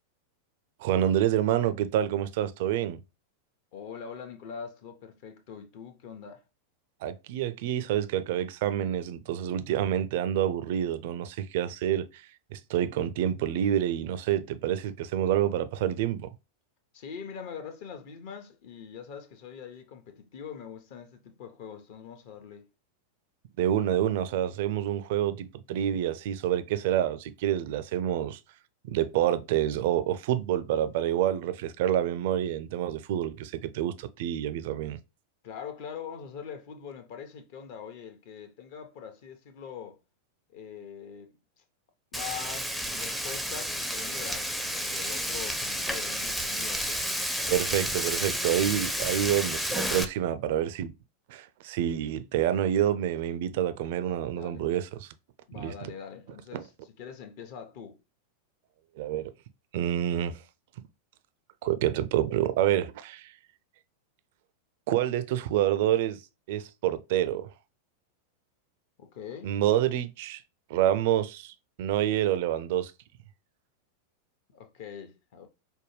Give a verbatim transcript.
Juan Andrés, hermano, ¿qué tal? ¿Cómo estás? ¿Todo bien? Hola, hola Nicolás, todo perfecto. ¿Y tú qué onda? Aquí, aquí, sabes que acabé exámenes, entonces últimamente ando aburrido, ¿no? No sé qué hacer, estoy con tiempo libre y no sé, ¿te parece que hacemos algo para pasar el tiempo? Sí, mira, me agarraste en las mismas y ya sabes que soy ahí competitivo y me gustan este tipo de juegos, entonces vamos a darle. De una, de una, o sea, hacemos un juego tipo trivia, así, sobre qué será. Si quieres, le hacemos deportes o, o fútbol para, para igual refrescar la memoria en temas de fútbol, que sé que te gusta a ti y a mí también. Claro, claro, vamos a hacerle de fútbol, me parece. ¿Y qué onda? Oye, el que tenga, por así decirlo, eh, más respuestas se lleva y el otro pues se queda debiendo conmigo, ¿o qué? Perfecto, perfecto. Ahí, ahí vemos. La próxima para ver si, si te gano yo, me, me invitas a comer una- unas Dale. hamburguesas. Va, dale, Listo. dale. Entonces, si quieres, empieza tú. A ver. mm, ¿cuál- ¿qué te puedo preguntar? A ver, ¿cuál de estos jugadores es portero? Ok. ¿Modric, Ramos, Neuer o Lewandowski? Ok.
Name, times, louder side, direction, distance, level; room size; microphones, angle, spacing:
voice 1, 0.8-3.0 7.0-12.2 12.5-16.3 23.6-28.4 28.9-35.0 47.5-50.9 51.3-55.1 55.6-55.9 56.5-56.6 59.0-59.3 59.7-60.4 61.6-63.3 64.9-66.2 66.5-67.5 69.4-70.4 70.7-72.9, right 11 dB, 50° right, 0.4 m, -28 dB
voice 2, 3.7-6.4 16.9-22.7 35.4-40.0 40.5-41.4 42.1-47.0 54.3-54.7 55.5-56.7 57.0-58.0 69.0-69.5 74.5-75.5, left 7 dB, 50° left, 0.8 m, -43 dB
Frying (food), 42.1-50.0, equal, ahead, 0.5 m, -31 dB
5.2 x 2.2 x 3.2 m
figure-of-eight pair, 90°, 0 cm